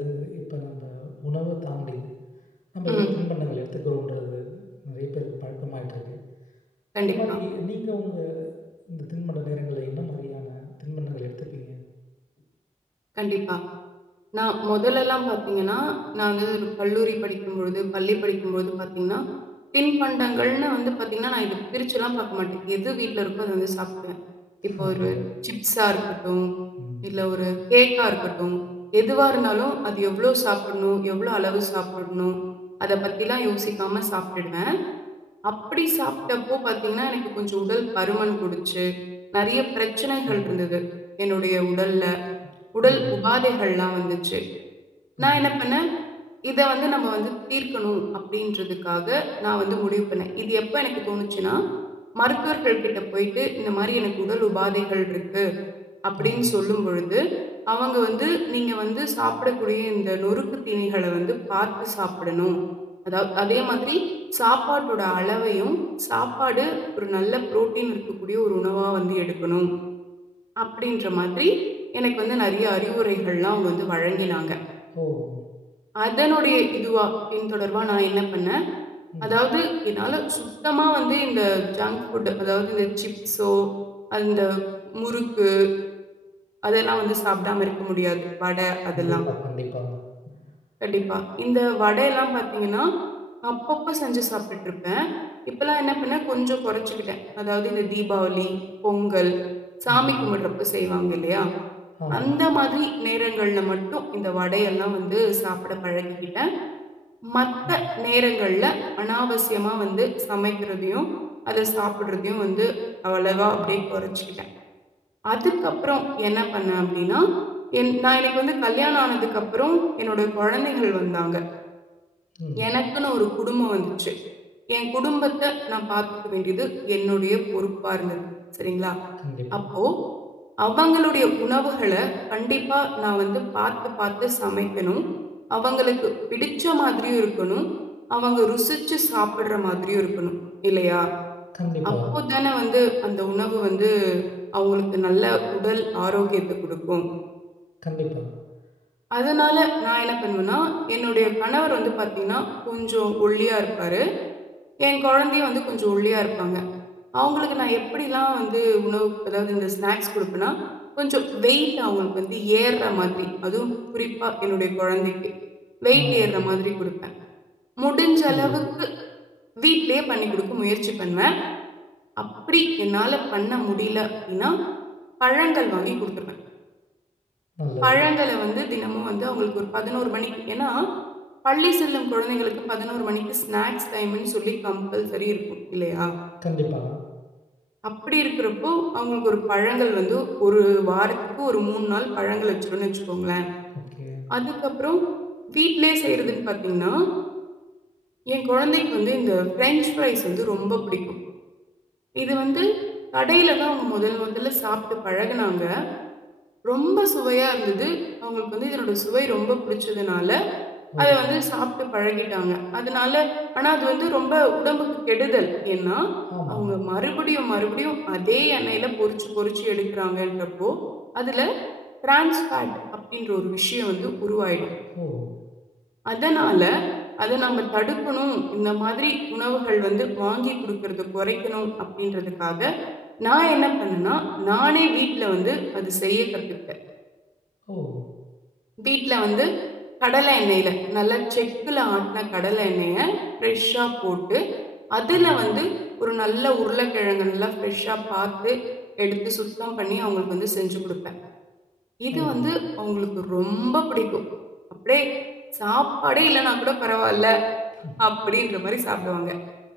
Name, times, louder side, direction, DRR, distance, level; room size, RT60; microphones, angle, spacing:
voice 1, 0.0-2.1 2.7-6.2 7.0-8.5 8.9-11.8 24.6-25.2 26.8-27.1 40.3-40.6 42.8-43.2 45.2-45.5 56.2-56.5 74.9-75.4 79.1-79.3 88.9-90.0 90.3-90.5 99.9-100.4 102.0-102.4 107.6-107.8 122.4-122.8 129.2-129.7 141.5-142.2 147.8-148.3 165.9-166.5 168.3-168.6 177.6-178.1 186.4-187.0 194.0-194.3 210.9-211.2 216.3-216.7 224.9-225.3 237.7-238.1 245.1-245.5 252.1-252.5 257.8-257.9, left 2 dB, 80° left, 2 dB, 7.0 m, -30 dB
voice 2, 6.9-7.4 13.2-13.6 14.3-19.2 19.7-24.1 24.6-25.2 25.4-26.5 27.0-28.6 28.9-32.4 32.8-34.8 35.4-38.9 39.3-40.8 41.2-42.2 42.7-44.4 45.2-45.9 46.4-48.0 48.3-51.6 52.1-55.5 56.0-57.3 57.7-62.6 63.1-64.0 64.3-69.7 70.6-71.6 71.9-74.6 75.9-78.6 79.2-83.7 84.1-84.6 84.9-85.7 86.6-89.2 90.8-92.9 93.4-95.1 95.5-98.6 98.8-99.3 99.8-101.5 102.1-106.5 107.2-111.1 111.5-112.7 113.0-114.2 115.2-117.3 117.7-121.4 122.6-124.1 124.7-128.2 128.6-129.0 129.5-130.0 130.6-135.0 135.5-137.7 138.1-140.3 140.6-141.1 141.8-144.2 144.5-147.1 149.1-154.1 154.8-156.6 157.1-160.6 161.0-165.1 165.8-166.9 167.8-168.9 169.6-171.3 172.5-174.6 175.2-176.3 177.8-180.9 181.4-185.4 185.7-186.2 188.1-193.5 194.3-195.0 195.5-197.1 198.3-201.0 202.1-202.8 203.1-204.8 205.0-205.9 206.6-210.5 211.0-213.3 213.6-216.1 216.5-220.8 221.1-221.5 222.0-222.7 223.1-224.6 226.1-226.8 227.2-231.7 232.0-232.7 233.2-236.4 238.8-239.5 240.0-244.5 244.9-245.7 246.0-248.6 249.0-251.0 252.0-254.1 254.9-255.1 255.6-257.4 258.0-259.3, right 1 dB, 25° right, 6 dB, 5.5 m, -23 dB
29.5 x 17.5 x 8.6 m, 1.2 s
wide cardioid pair, 40°, 13 cm